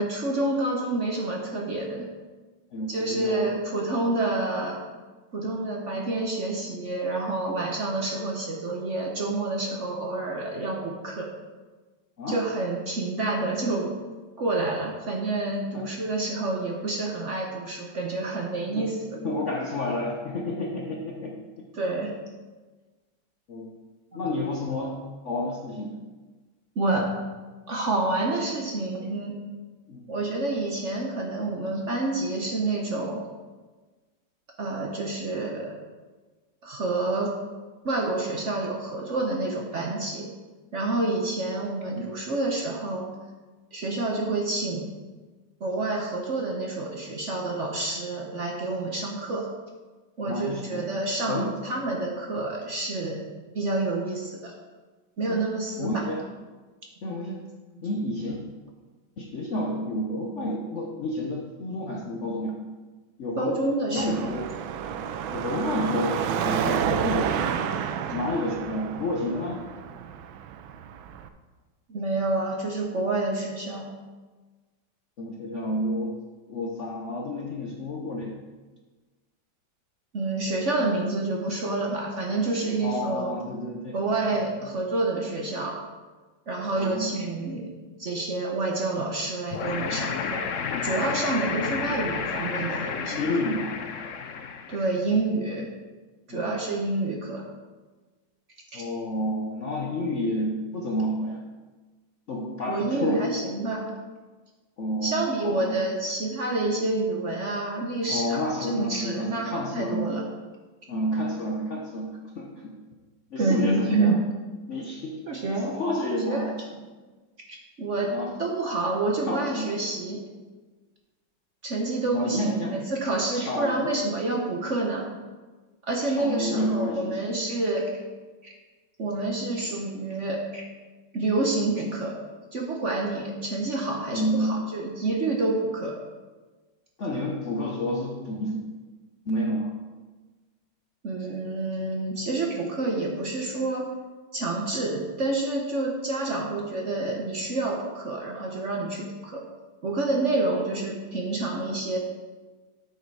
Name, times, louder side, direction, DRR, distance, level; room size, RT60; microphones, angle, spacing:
voice 1, 0.0-2.0 2.9-4.8 5.3-11.3 12.3-13.9 14.4-19.2 21.7-22.1 24.1-24.3 26.8-27.1 27.7-29.4 30.1-33.3 34.6-35.7 36.6-37.4 37.8-40.3 40.7-43.0 43.7-44.9 45.6-49.5 50.2-53.3 53.5-54.5 55.2-56.0 63.4-64.3 71.9-73.9 80.1-83.3 83.9-85.8 86.5-87.7 88.0-90.4 90.8-93.4 94.7-95.7 96.3-97.4 98.7-98.8 102.7-103.9 105.0-110.2 113.4-114.2 115.3-115.8 116.1-116.5 117.8-120.2 121.6-125.0 125.9-127.9 129.0-130.6 131.1-132.2 132.5-136.0 141.0-143.9 144.3-149.4 149.8-152.0, right 2 dB, 50° right, 0 dB, 1.0 m, -28 dB
voice 2, 2.7-3.5 12.2-12.4 15.7-15.9 18.7-18.9 19.2-21.4 23.5-23.7 24.1-25.0 25.2-26.0 29.9-30.0 50.3-50.8 51.3-51.5 55.3-55.4 55.8-56.2 57.0-57.4 57.8-58.4 59.2-62.5 63.2-64.5 65.3-66.2 66.4-67.3 68.1-69.6 75.2-76.1 76.5-78.3 82.8-83.9 84.3-84.4 86.8-87.1 93.2-93.7 96.3-96.6 98.7-101.4 102.3-103.5 104.8-105.8 108.1-110.1 110.9-112.8 113.3-114.1 114.7-115.3 115.6-116.5 118.1-118.3 119.3-119.7 122.1-122.7 123.3-123.9 126.2-127.4 134.1-134.6 137.0-138.6 139.3-139.8, left 1 dB, 55° left, 0 dB, 0.8 m, -30 dB
Car passing by / Traffic noise roadway noise / Engine, 64.0-71.3, right 8 dB, 85° right, 1.4 m, -30 dB
sound 1, 89.5-94.9, left 6 dB, 85° left, 0.6 m, -31 dB
8.5 x 6.6 x 4.7 m, 1.3 s
omnidirectional pair, 2.1 m